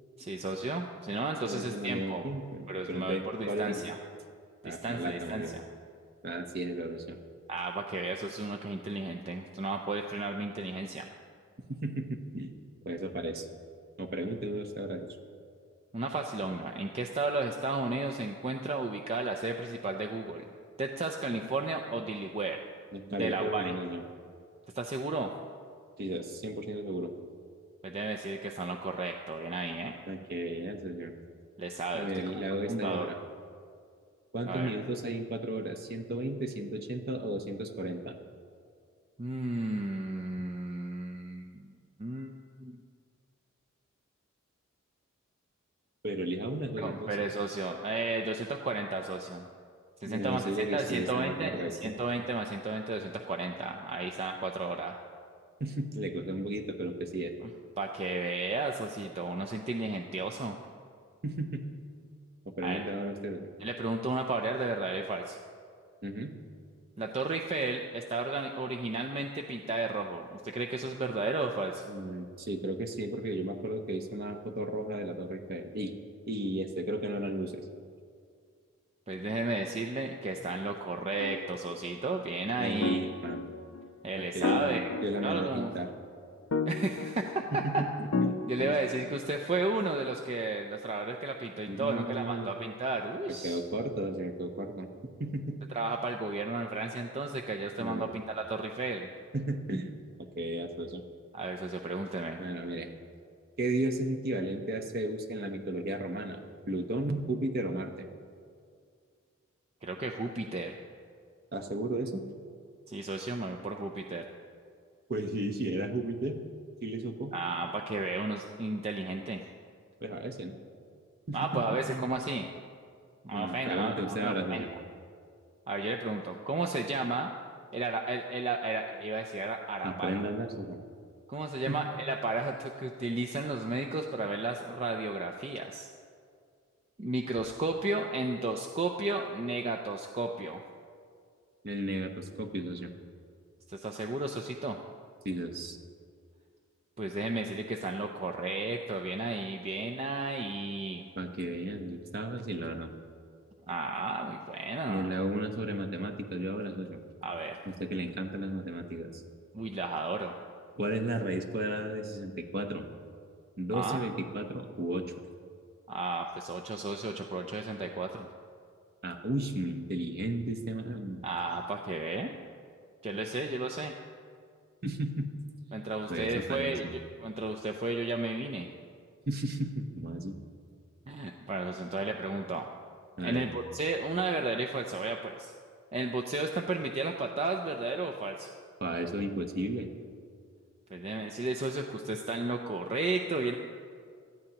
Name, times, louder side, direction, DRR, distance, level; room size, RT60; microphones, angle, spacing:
voice 1, 0.2-2.2 2.7-4.0 4.6-5.6 7.5-11.1 15.9-20.4 20.8-22.6 23.1-23.7 24.7-25.3 27.8-29.9 31.6-33.1 34.5-34.7 39.2-41.6 42.0-42.8 46.8-49.4 50.0-55.0 57.4-57.5 57.8-60.6 62.6-62.8 63.6-65.4 67.0-71.9 79.1-83.0 84.0-84.9 85.2-85.7 86.7-87.9 88.2-93.6 95.7-99.1 101.3-102.4 109.8-110.8 112.9-114.2 117.3-119.4 121.3-122.5 123.2-124.6 125.7-127.3 127.7-130.1 131.3-135.9 137.0-140.6 143.7-144.8 147.0-151.0 153.7-155.1 157.2-157.6 159.5-160.4 163.7-164.0 165.9-168.3 171.2-172.3 173.0-173.9 175.7-178.7 181.1-182.7 183.2-185.5 185.9-188.5 190.9-193.5, right 2 dB, 30° right, 3 dB, 0.5 m, -33 dB
voice 2, 1.4-3.8 4.6-5.5 6.2-7.2 11.7-12.5 12.9-13.5 14.0-15.1 22.9-24.0 26.0-27.1 30.1-31.1 31.9-33.1 34.3-38.2 46.0-47.1 50.1-51.7 55.6-57.3 61.2-61.7 62.6-63.5 66.0-66.3 71.9-75.9 76.3-77.6 82.6-83.4 84.3-85.9 87.5-87.9 91.7-92.5 93.4-95.6 97.8-98.1 99.3-99.9 100.2-101.0 102.4-102.9 103.6-106.4 106.7-108.1 111.5-112.2 115.1-116.4 116.8-117.3 120.0-120.6 121.3-122.0 123.3-124.7 129.8-130.8 131.7-131.8 141.6-142.9 145.2-145.8 151.2-152.9 154.9-157.0 157.7-159.2 160.8-162.8 163.6-165.1 169.0-171.3 174.8-175.3 176.1-176.9 179.3-180.3 183.2-183.5 188.8-189.9, right 1 dB, 45° right, 6 dB, 0.9 m, -34 dB
sound 1, 81.2-81.8 82.8-83.9 84.4-85.8 86.5-87.6 88.1-89.2, left 3 dB, 80° left, 0.7 m, -33 dB
18.5 x 13.5 x 2.9 m, 2.2 s
head